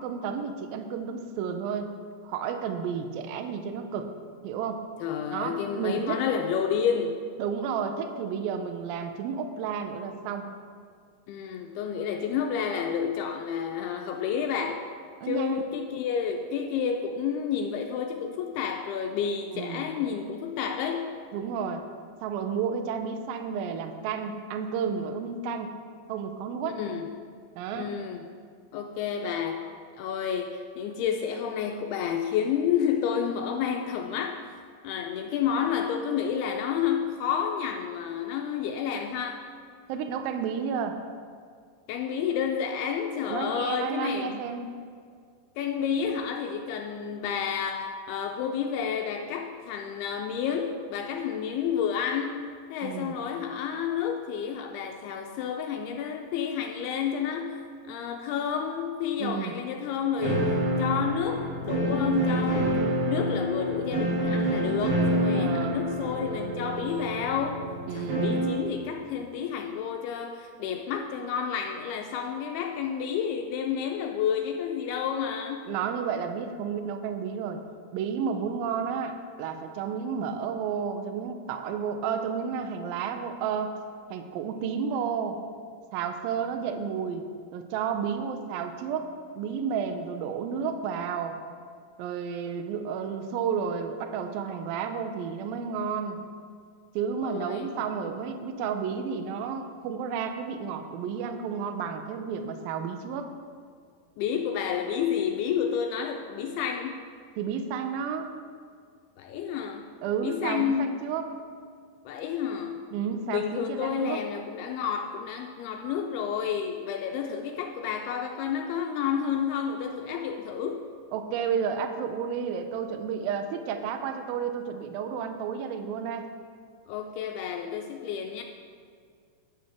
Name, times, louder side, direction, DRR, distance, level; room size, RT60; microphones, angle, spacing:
voice 1, 0.0-1.9 2.2-4.1 4.4-4.9 5.3-6.2 7.4-10.5 15.2-15.6 19.5-19.9 21.3-21.8 22.2-25.7 26.1-26.8 27.6-27.9 39.9-41.0 43.3-44.7 52.8-53.1 59.2-59.5 65.3-65.8 67.9-68.3 75.6-77.6 77.9-83.8 84.1-85.4 85.9-87.3 87.5-91.4 92.0-96.2 97.0-103.3 107.4-108.3 110.0-111.3 112.9-114.2 121.1-126.3, right 6 dB, 75° right, 7 dB, 2.3 m, -31 dB
voice 2, 5.0-7.3 11.3-14.9 15.3-21.1 26.8-27.1 27.8-28.3 28.7-29.7 30.0-34.4 34.8-39.4 41.9-44.5 45.6-57.6 57.9-67.7 67.9-75.7 97.2-97.7 104.2-107.0 109.2-109.8 110.2-110.9 112.1-112.9 113.3-120.9 126.9-128.4, left 7 dB, 80° left, 3 dB, 2.5 m, -30 dB
sound 1, 60.2-68.6, equal, 50° right, 3.0 m, -27 dB
11.0 x 9.4 x 3.5 m, 2.1 s
omnidirectional pair, 4.7 m